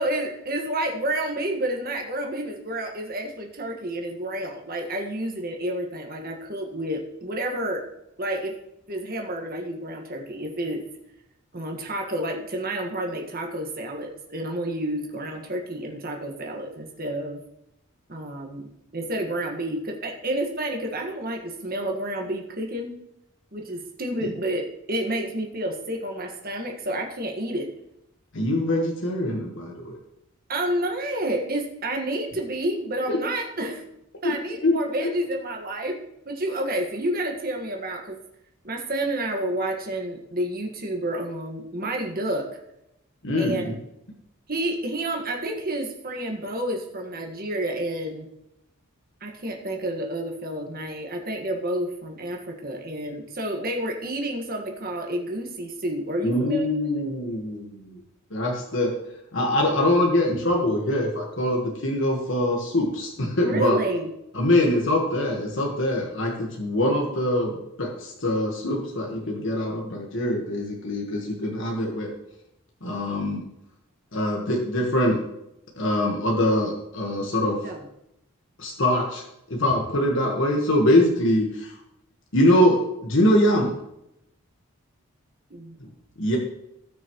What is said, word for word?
it, it's like ground beef, but it's not ground beef. It's ground. It's actually turkey and it's ground. Like I use it in everything. Like I cook with whatever. Like if it's hamburgers, I use ground turkey. If it's um, taco, like tonight, I'm probably make taco salads, and I'm gonna use ground turkey in the taco salads instead of um, instead of ground beef. Cause, and it's funny because I don't like the smell of ground beef cooking, which is stupid, but it makes me feel sick on my stomach, so I can't eat it. Are you vegetarian, by the way? I'm not. It's I need to be, but I'm not. I need more veggies in my life. But you, okay, so you gotta tell me about, because my son and I were watching the YouTuber um, Mighty Duck, mm. and he, him, I think his friend Bo is from Nigeria, and I can't think of the other fellow's name. I think they're both from Africa, and so they were eating something called egusi soup. Are you familiar with it? That's the. I, I don't want to get in trouble, yeah, if I call it the king of uh, soups. Really? But, I mean, it's up there. It's up there. Like, it's one of the best uh, soups that you can get out of Nigeria, basically, because you can have it with um, uh, di different um, other uh, sort of yeah. starch, if I put it that way. So basically, you know, do you know yam? Yeah.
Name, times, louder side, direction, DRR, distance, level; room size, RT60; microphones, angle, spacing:
voice 1, 0.0-7.8 8.2-8.6 8.9-10.8 11.5-17.4 18.1-18.7 18.9-23.0 23.5-24.6 24.9-27.7 30.5-33.8 34.2-36.0 36.3-38.2 38.6-42.4 43.4-43.7 44.5-48.3 49.2-56.7 63.4-64.1 77.6-77.9 85.5-85.8, right 1 dB, 40° right, 1 dB, 1.6 m, -29 dB
voice 2, 28.3-30.0 33.1-33.2 34.6-34.7 43.2-43.7 56.2-57.7 58.3-58.9 59.3-63.8 64.3-67.5 67.8-72.1 72.8-73.4 74.1-75.2 75.8-77.6 78.6-79.2 79.5-81.7 82.3-83.7 86.2-86.4, left 1 dB, 55° left, -1 dB, 1.5 m, -23 dB
17.0 x 6.2 x 3.1 m, 0.83 s
head